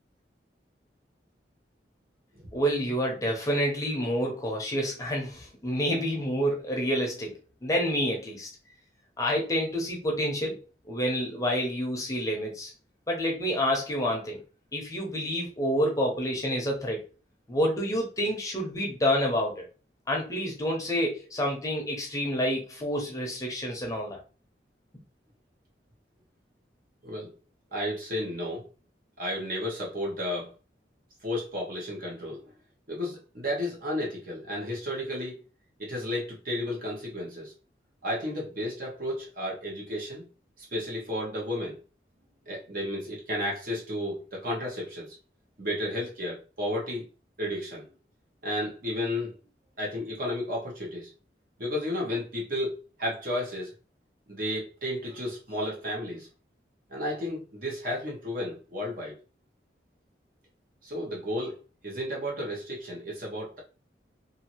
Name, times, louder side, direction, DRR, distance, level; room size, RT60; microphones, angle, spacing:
voice 1, 2.5-8.5 9.2-10.6 10.8-12.7 13.1-14.4 14.7-17.0 17.5-19.6 20.1-24.2, equal, 20° left, 0 dB, 0.7 m, -28 dB
voice 2, 27.0-27.3 27.7-28.6 29.2-30.5 31.2-32.4 32.9-35.4 35.8-37.5 38.0-40.2 40.6-41.8 42.5-45.2 45.6-47.0 47.4-47.9 48.4-49.3 49.8-51.1 51.6-53.7 54.3-56.3 56.9-59.2 60.8-63.6, left 1 dB, 55° right, -2 dB, 1.0 m, -33 dB
2.7 x 2.6 x 2.9 m, 0.34 s
head